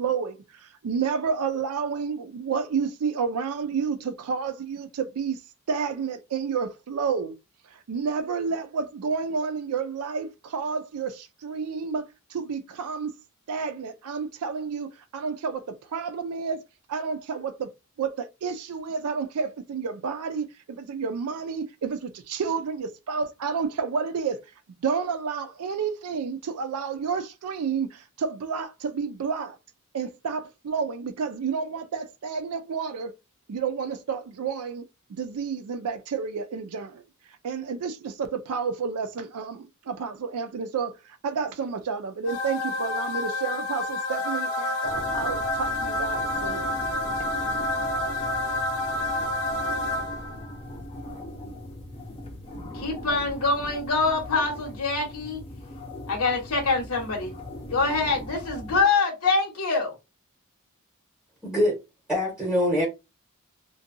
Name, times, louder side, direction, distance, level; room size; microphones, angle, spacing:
voice 1, 0.0-5.4 5.7-7.3 7.7-13.1 13.5-16.6 16.9-17.7 18.0-24.4 24.7-29.6 29.9-33.1 33.5-34.8 35.1-37.0 37.4-46.7, right 5 dB, 75° right, 0.4 m, -30 dB
sound 1, 42.3-50.5, left 1 dB, 65° left, 0.7 m, -29 dB
sound 2, 44.8-58.8, left 1 dB, 25° left, 0.5 m, -39 dB
voice 2, 52.7-55.4 56.1-57.4 57.7-59.9, left 3 dB, 80° left, 1.0 m, -25 dB
voice 3, 61.4-61.8 62.1-62.9, left 1 dB, 5° right, 0.8 m, -23 dB
2.6 x 2.2 x 2.5 m
head